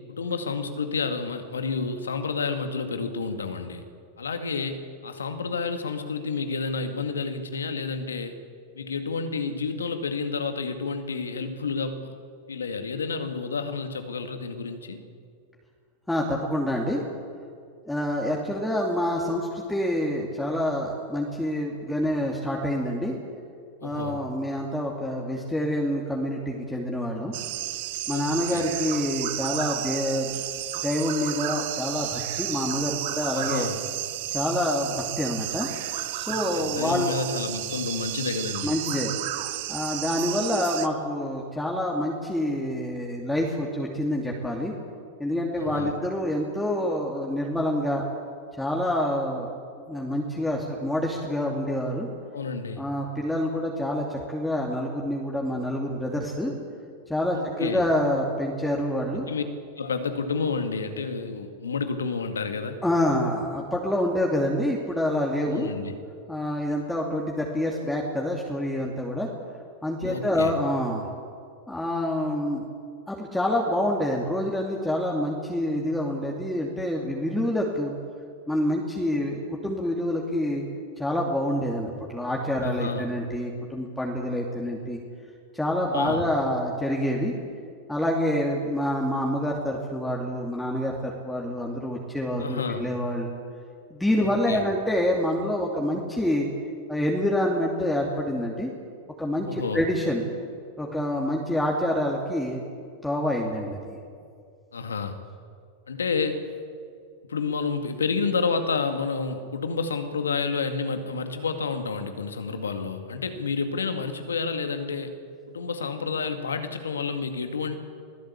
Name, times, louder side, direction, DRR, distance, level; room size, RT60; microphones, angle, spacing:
voice 1, 0.1-3.8 4.2-8.3 8.7-12.1 12.5-15.0 23.8-24.2 28.1-28.7 33.3-33.8 36.3-38.7 45.6-45.9 52.3-52.8 57.3-57.8 59.3-59.4 59.8-62.8 65.5-65.9 70.0-70.5 82.6-83.1 85.9-86.3 92.4-92.9 94.2-94.6 99.4-99.8 104.7-105.2 105.9-106.4 107.3-115.1 115.5-117.8, left 4 dB, 85° left, 7 dB, 2.0 m, -30 dB
voice 2, 16.1-17.0 17.9-23.1 23.8-27.3 28.1-30.3 30.8-33.7 34.3-35.7 36.1-37.2 38.6-39.1 39.7-44.7 45.2-48.1 48.6-49.5 49.9-52.1 52.8-56.5 57.1-59.2 62.8-65.7 66.3-69.3 69.8-71.1 71.7-72.6 73.1-77.9 78.5-80.7 81.0-85.0 85.5-87.3 87.9-93.3 93.9-96.5 96.9-98.7 99.2-100.2 100.8-102.6 103.0-104.0, left 1 dB, 5° left, -1 dB, 2.7 m, -27 dB
nightbird amazonas close, 27.3-40.9, right 15 dB, 60° right, 1.0 m, -32 dB
25.0 x 16.0 x 8.5 m, 2.3 s
hypercardioid pair, 95°, 0 cm